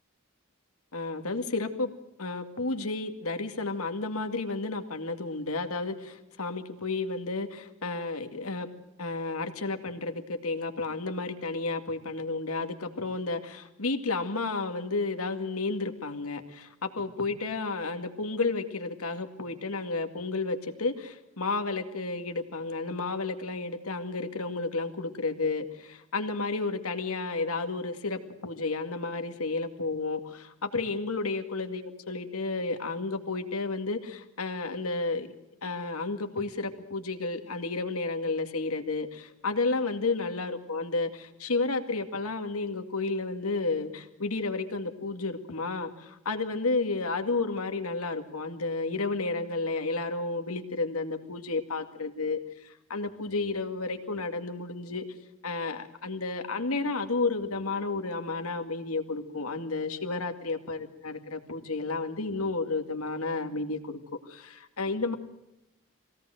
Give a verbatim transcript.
அ அதாவது சிறப்பு அ பூஜை, தரிசனம் அந்த மாதிரி வந்து நான் பண்ணது உண்டு. அதாவது சாமிக்கு போய் வந்து அ அ அ அர்ச்சனை பண்றதுக்கு தேங்காய் பழம் அந்த மாரி தனியா போய் பண்ணது உண்டு. அதுக்கப்புறம் இந்த வீட்ல அம்மா வந்து ஏதாவது நேர்ந்திருப்பாங்க. அப்போ போயிட்டு அ- அந்த பொங்கல் வைக்கிறதுக்காக போயிட்டு நாங்க பொங்கல் வச்சுட்டு, மாவிளக்கு எடுப்பாங்க. அந்த மாவிளக்குலாம் எடுத்து அங்க இருக்கிறவங்களுக்கெல்லாம் குடுக்குறது. அந்த மாரி ஒரு தனியா ஏதாவது ஒரு சிறப்பு பூஜை அந்த மாரி செய்யல போவோம். அப்புறம் எங்களுடைய குலதெய்வம் சொல்லிட்டு அங்க போயிட்டு வந்து அ அந்த அ அங்க போய் சிறப்பு பூஜைகள் அந்த இரவு நேரங்கள்ல செய்றது. அதெல்லாம் வந்து நல்லாருக்கும். அந்த சிவராத்திரி அப்பலாம் வந்து எங்க கோயில்ல வந்து விடியிற வரைக்கும் அந்த பூஜை இருக்குமா, அது வந்து அது ஒரு மாரி நல்லாருக்கும். அந்த இரவு நேரங்கள்ல எல்லாரும் விழித்திருந்து அந்த பூஜைய பார்க்குறது. அந்த பூஜை இரவு வரைக்கும் நடந்து முடிஞ்சு, அ அந்த அந்நேரம் அது ஒரு விதமான ஒரு மன அமைதிய குடுக்கும். அந்த சிவராத்திரி அப்ப இருக் நடக்கிற பூஜையெல்லாம் வந்து இன்னும் ஒரு விதமான அமைதிய குடுக்கும். அ இந்த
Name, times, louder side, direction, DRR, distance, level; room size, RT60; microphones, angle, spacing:
voice 1, 0.9-1.9 2.2-8.7 9.0-35.3 35.6-55.0 55.4-64.0 64.3-65.2, left 3 dB, 75° left, 6 dB, 2.2 m, -32 dB
24.0 x 17.5 x 7.7 m, 0.89 s
head